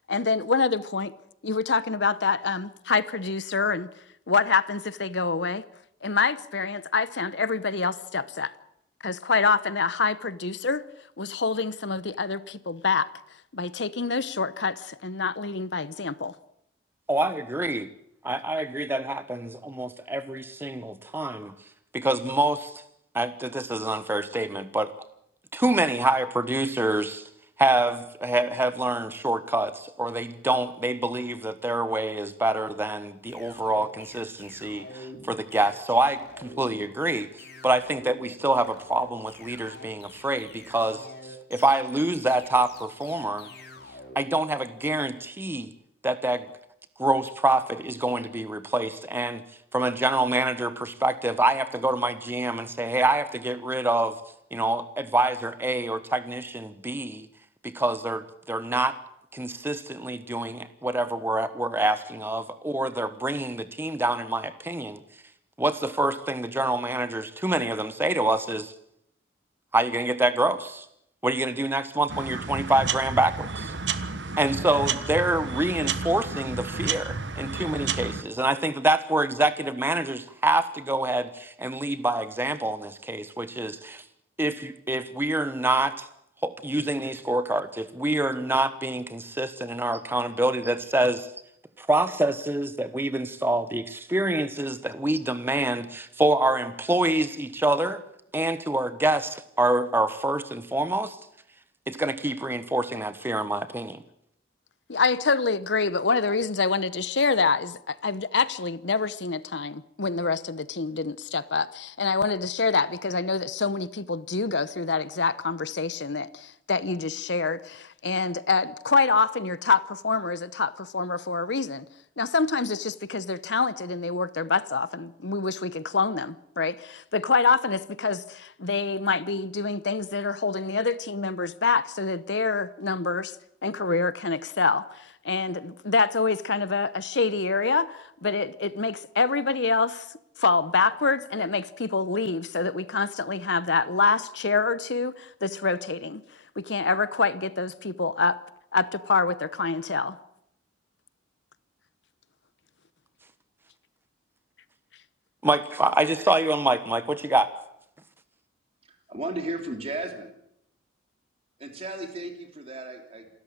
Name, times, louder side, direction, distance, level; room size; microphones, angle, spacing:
voice 1, 0.1-1.1 1.4-3.9 4.3-5.6 6.0-8.5 9.0-10.9 11.2-13.1 13.5-16.3 104.9-121.9 122.2-133.3 133.6-140.1 140.4-146.2 146.6-148.4 148.7-150.2, left 4 dB, 80° left, 1.0 m, -26 dB
voice 2, 17.1-17.9 18.2-21.5 21.9-22.8 23.1-24.9 25.5-27.2 27.6-41.1 41.5-43.5 44.1-45.7 46.0-46.5 47.0-49.4 49.7-54.2 54.5-57.3 57.6-59.0 59.3-65.0 65.6-68.7 69.7-70.9 71.2-73.7 74.4-84.0 84.4-86.1 86.4-91.3 91.8-98.0 98.3-101.2 101.9-104.0 155.4-157.6, right 1 dB, 15° right, 1.2 m, -26 dB
sound 1, 33.3-44.2, left 2 dB, 60° left, 3.5 m, -46 dB
sound 2, 72.1-78.2, right 5 dB, 80° right, 1.4 m, -31 dB
voice 3, 159.1-160.3 161.6-163.3, right 1 dB, 35° right, 3.3 m, -34 dB
27.5 x 13.5 x 8.7 m
head